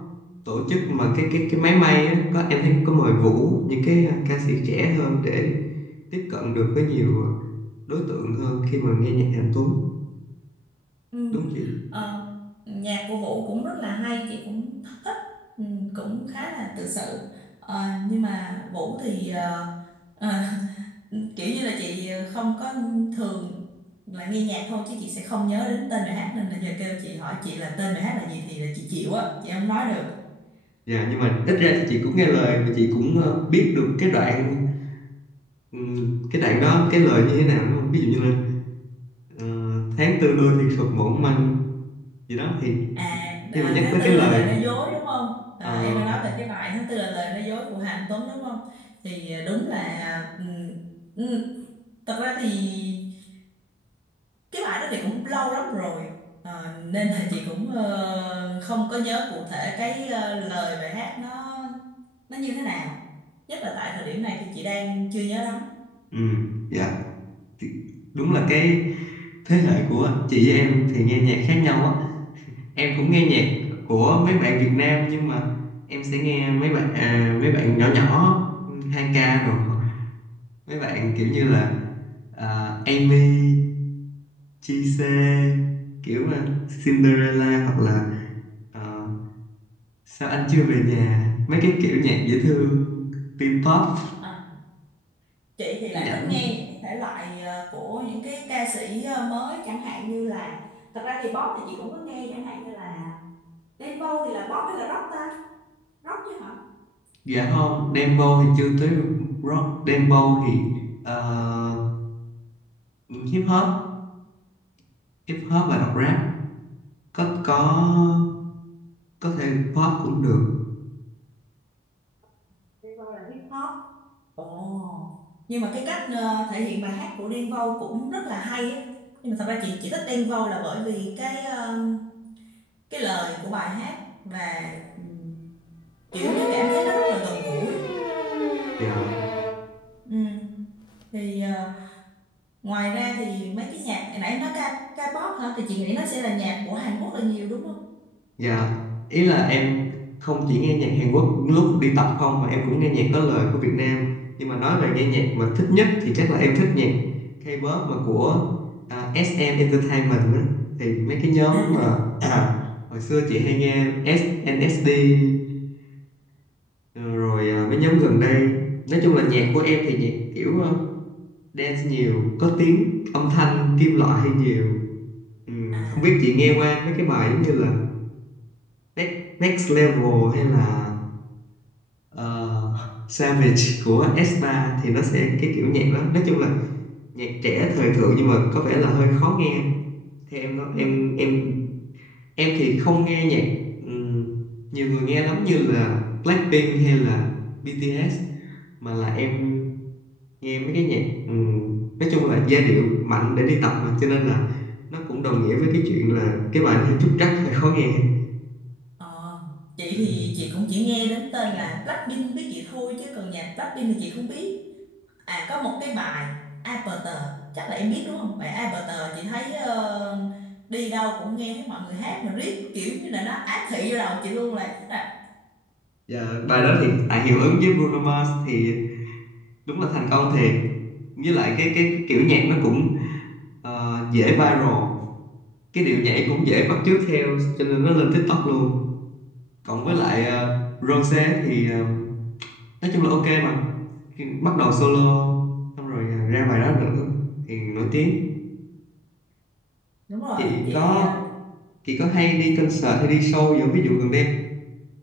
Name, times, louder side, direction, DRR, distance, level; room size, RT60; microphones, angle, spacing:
voice 1, 0.5-5.5 6.1-7.3 7.9-9.8 11.3-11.7 30.9-34.6 35.7-38.4 39.3-41.5 42.3-42.8 43.5-44.4 45.6-46.1 66.1-66.4 66.7-66.9 67.6-67.8 68.1-72.1 72.8-75.4 75.9-78.4 78.7-79.9 80.7-81.7 82.4-83.6 84.6-85.6 86.0-86.5 86.8-88.3 88.7-89.1 90.2-93.0 93.4-94.1 95.9-96.4 107.3-109.1 109.4-110.7 111.0-111.8 113.1-113.7 115.3-116.2 117.1-118.2 119.2-120.4 138.8-139.1 148.4-148.8 149.1-149.9 150.2-154.1 154.4-156.9 157.4-158.4 158.9-160.5 160.8-162.5 162.9-165.4 167.0-168.6 168.9-170.8 171.5-174.8 175.5-177.8 179.0-179.1 179.4-180.9 182.1-186.5 187.1-189.7 190.3-191.6 192.4-193.5 193.8-194.3 194.7-197.3 197.6-198.2 198.8-199.6 200.4-201.7 202.0-204.6 204.9-208.0 210.0-210.1 226.1-229.2 229.7-230.6 231.2-233.3 233.6-234.9 235.7-238.8 239.6-240.5 240.8-242.1 242.8-243.6 244.2-245.3 245.8-247.1 247.5-248.2 250.4-251.2 251.9-254.2, equal, 40° left, 0 dB, 1.9 m, -20 dB
voice 2, 11.1-12.2 12.7-15.2 15.6-19.7 20.2-23.6 24.1-30.1 31.6-31.7 43.0-45.3 45.6-50.7 51.2-51.4 52.1-53.2 54.5-56.1 56.4-61.8 62.3-62.9 63.5-65.7 94.2-94.6 95.6-100.6 100.9-103.2 103.8-105.4 106.0-106.6 122.8-123.8 124.4-125.1 125.5-128.8 129.2-132.0 132.9-134.0 134.2-135.4 136.1-137.8 140.1-140.5 141.1-142.0 142.6-147.8 161.5-161.9 169.2-169.5 175.7-176.0 190.7-191.0 209.0-214.6 215.3-216.4 216.6-225.1 236.4-236.7 239.8-240.2 250.1-251.2, right 1 dB, 25° right, -5 dB, 1.6 m, -28 dB
sound 1, 136.1-139.7 141.0-141.1, left 2 dB, 25° left, 0.9 m, -26 dB
10.5 x 7.1 x 5.4 m, 1.1 s
head